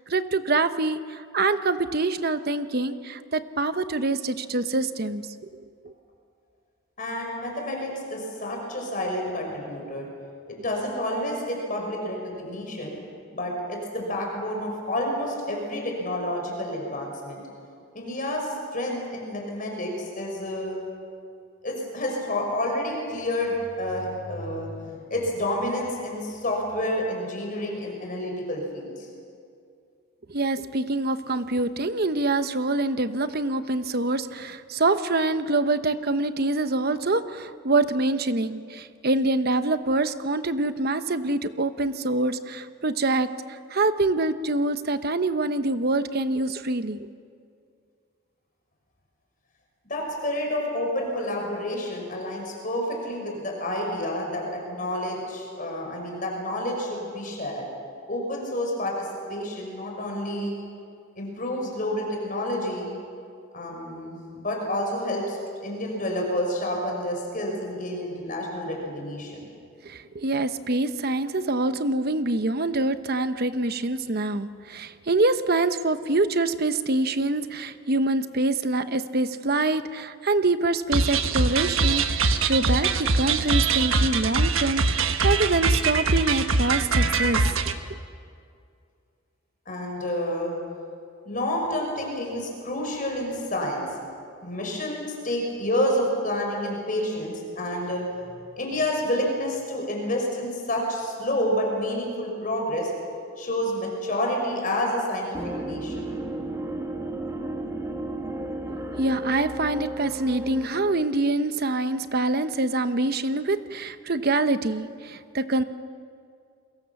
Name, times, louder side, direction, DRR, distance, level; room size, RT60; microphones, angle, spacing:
voice 1, 0.1-5.2 5.8-5.9 30.3-47.1 69.8-87.7 108.9-115.6, right 2 dB, 45° right, 11 dB, 0.9 m, -25 dB
voice 2, 7.0-10.1 10.5-13.0 13.3-17.4 17.9-20.8 21.6-29.1 49.8-57.7 58.1-60.5 61.2-62.9 63.5-65.4 65.6-69.5 89.7-90.5 91.3-93.9 94.4-98.0 98.6-102.9 103.4-106.1, left 1 dB, 40° left, 1 dB, 5.8 m, -29 dB
sound 1, 80.9-87.8, right 3 dB, 75° right, 1.4 m, -23 dB
sound 2, 105.3-111.1, right 1 dB, 15° right, 1.9 m, -33 dB
29.0 x 22.5 x 7.2 m, 2.4 s
head